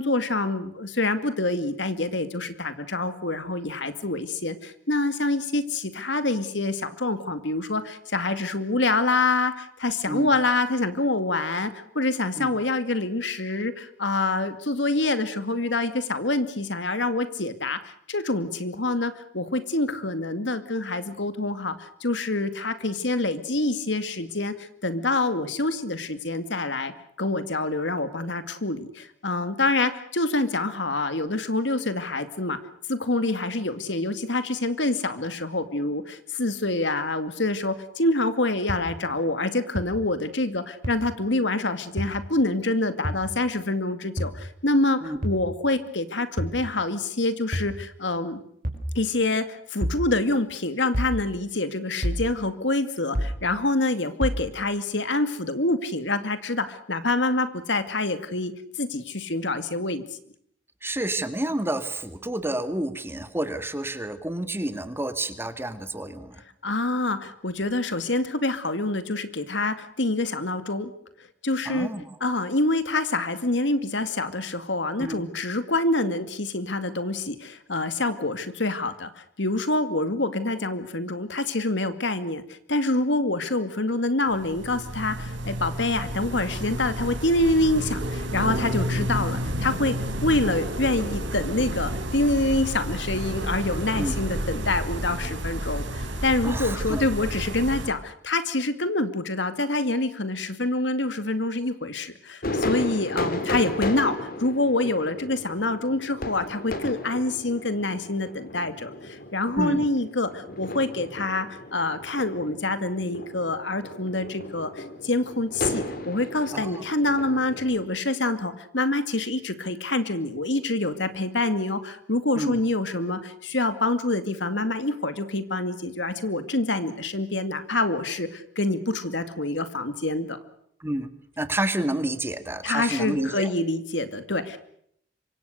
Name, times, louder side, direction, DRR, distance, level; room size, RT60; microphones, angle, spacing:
voice 1, 0.0-26.9 27.2-32.6 32.9-48.4 48.9-58.5 58.8-60.0 66.6-70.9 71.4-71.9 72.2-130.4 132.6-134.6, left 2 dB, 75° left, 11 dB, 2.3 m, -26 dB
sound 1, 38.7-38.8 39.8-39.9 40.8-40.9 42.0-42.1 43.0-43.2 44.2-44.4 45.2-45.4 46.4-46.6 47.5-47.7 48.6-48.9 49.8-50.0 50.9-51.2 52.0-52.3 53.2-53.4 54.2-54.4, equal, 50° right, 4.9 m, -27 dB
voice 2, 60.8-66.4 71.7-72.1 75.0-75.3 93.9-94.2 96.4-97.0 109.6-109.9 116.5-116.8 122.4-122.6 130.8-133.5, right 1 dB, 15° right, 10 dB, 1.9 m, -29 dB
sound 2, 84.3-97.9, right 1 dB, 90° right, 5.4 m, -31 dB
sound 3, 102.4-117.8, left 1 dB, 55° left, 3.1 m, -34 dB
26.5 x 25.0 x 6.6 m, 0.67 s
head